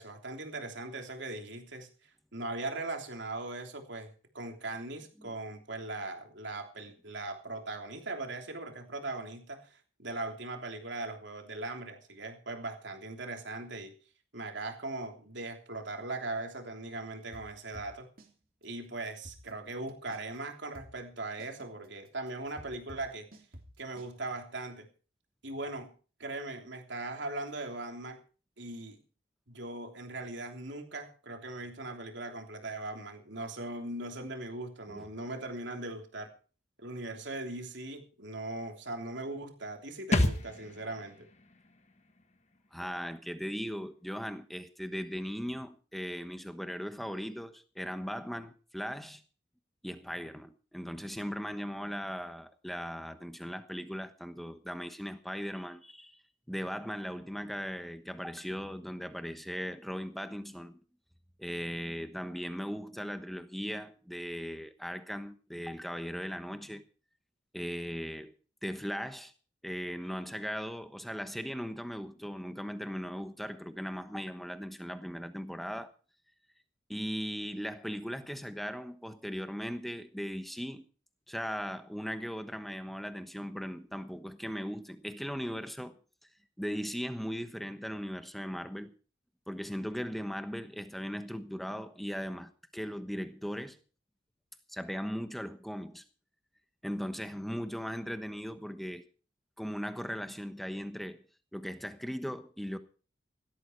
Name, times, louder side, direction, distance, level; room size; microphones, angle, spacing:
voice 1, 0.0-1.9 2.3-4.1 4.3-13.9 14.3-18.1 18.6-23.3 23.8-24.9 25.4-25.9 26.2-28.2 28.6-29.0 29.5-36.3 36.8-41.3, right 2 dB, 70° right, 3.2 m, -39 dB
sound 1, 17.3-18.3 18.6-18.7 19.1-20.4 20.7-24.1, equal, 45° right, 3.1 m, -51 dB
sound 2, 40.1-43.6 43.9-44.0, left 1 dB, 35° left, 1.4 m, -34 dB
voice 2, 42.7-49.2 49.8-56.2 56.5-60.8 61.4-66.8 67.5-68.3 68.6-69.3 69.6-75.9 76.9-80.8 81.3-86.0 86.6-88.9 89.5-93.8 94.7-96.0 96.8-99.0 99.6-101.2 101.5-102.8, equal, ahead, 1.1 m, -38 dB
17.0 x 13.0 x 4.6 m
head